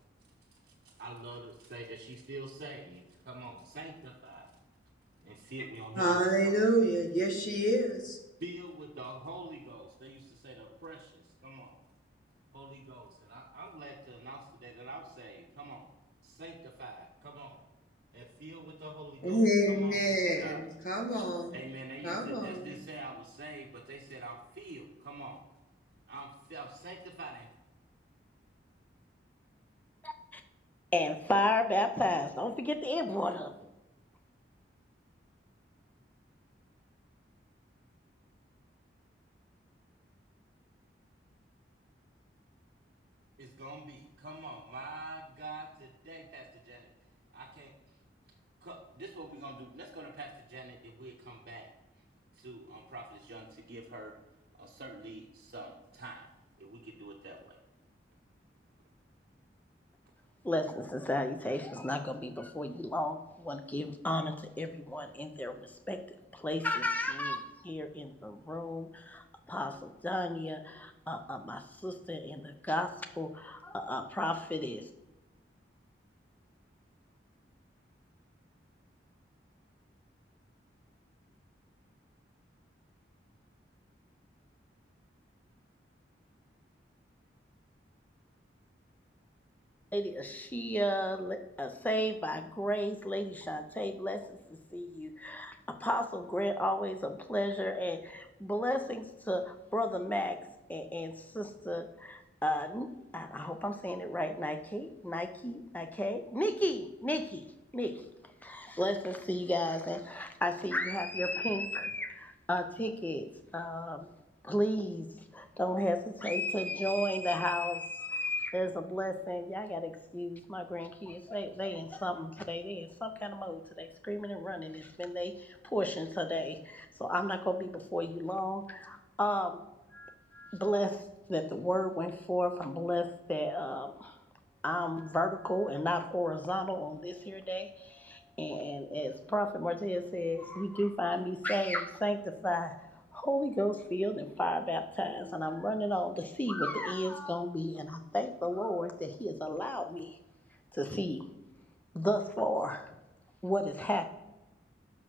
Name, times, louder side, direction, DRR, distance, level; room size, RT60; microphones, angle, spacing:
voice 1, 0.7-4.5 5.2-6.6 8.4-11.7 12.5-15.9 16.2-17.6 18.1-20.6 21.5-25.4 26.1-27.5 43.4-46.9 47.3-47.7 48.6-51.7 52.4-54.1 54.6-56.3 56.6-57.6, right 2 dB, 55° right, -1 dB, 0.8 m, -46 dB
voice 2, 6.0-8.2 19.2-21.5 22.0-22.7, right 1 dB, 45° left, 2 dB, 1.4 m, -28 dB
voice 3, 30.0-30.4 30.9-33.7 60.4-66.0 66.3-74.9 89.9-100.4 100.7-107.5 107.7-108.1 108.4-113.3 113.5-114.1 114.4-115.1 115.3-129.6 129.9-134.2 134.6-142.7 143.1-150.2 150.7-151.3 151.9-153.0 153.4-154.1, left 1 dB, 10° left, 6 dB, 0.5 m, -34 dB
6.2 x 6.2 x 4.5 m, 0.98 s
head